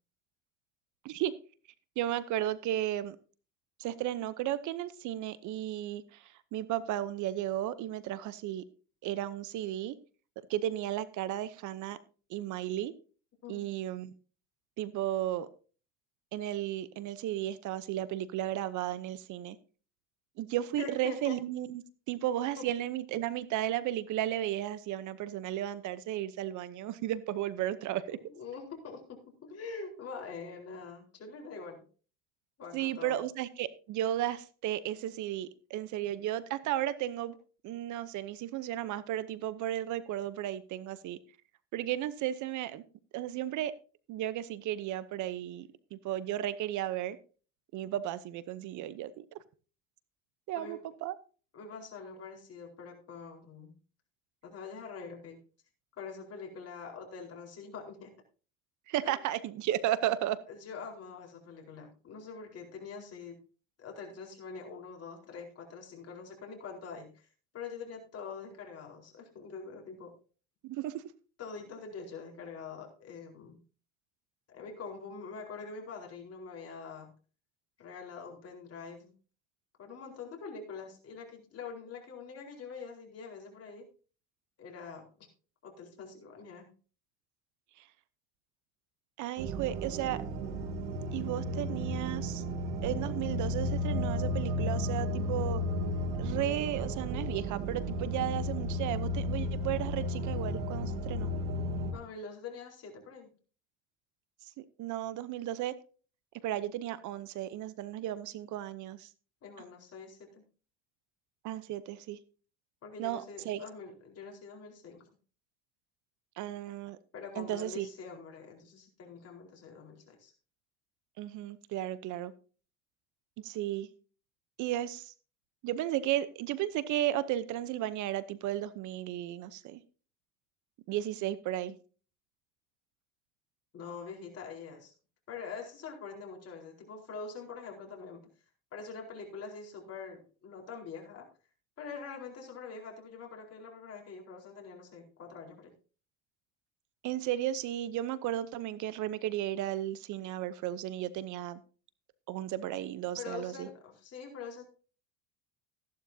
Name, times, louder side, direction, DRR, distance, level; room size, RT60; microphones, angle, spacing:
voice 1, 2.0-3.2 3.8-8.6 9.0-10.0 10.5-12.0 12.3-12.9 13.5-14.1 14.8-15.5 16.3-19.6 20.4-21.8 22.1-28.2 32.7-37.3 37.6-41.2 41.7-42.8 43.1-43.7 44.1-47.2 47.7-49.4 50.5-51.1 58.9-60.4 70.6-71.0 87.8-87.9 89.2-90.2 91.1-92.4 92.8-95.6 96.2-101.3 104.4-105.7 106.4-109.1 111.4-112.2 113.0-113.6 116.4-117.0 117.4-117.9 121.2-122.3 123.4-123.9 124.6-125.1 125.6-129.8 130.9-131.8 147.0-151.6 152.3-153.7, right 12 dB, 55° right, 16 dB, 0.9 m, -34 dB
voice 2, 20.8-21.4 22.6-22.7 28.1-31.8 32.6-33.2 50.5-50.8 51.5-53.8 54.4-55.4 56.0-58.1 59.0-59.1 60.5-63.4 63.8-67.3 67.5-70.1 71.4-73.6 74.5-77.1 77.8-79.1 79.8-83.9 84.6-85.3 85.6-86.7 101.9-103.3 109.4-110.4 112.8-115.0 117.1-120.3 133.7-134.9 135.3-138.3 138.7-141.3 141.8-145.7 153.2-154.6, left 5 dB, 45° left, 1 dB, 4.5 m, -44 dB
sound 1, 89.4-101.9, equal, 80° right, 2.9 m, -33 dB
15.0 x 11.5 x 2.8 m, 0.38 s
supercardioid pair, 95°, 35 cm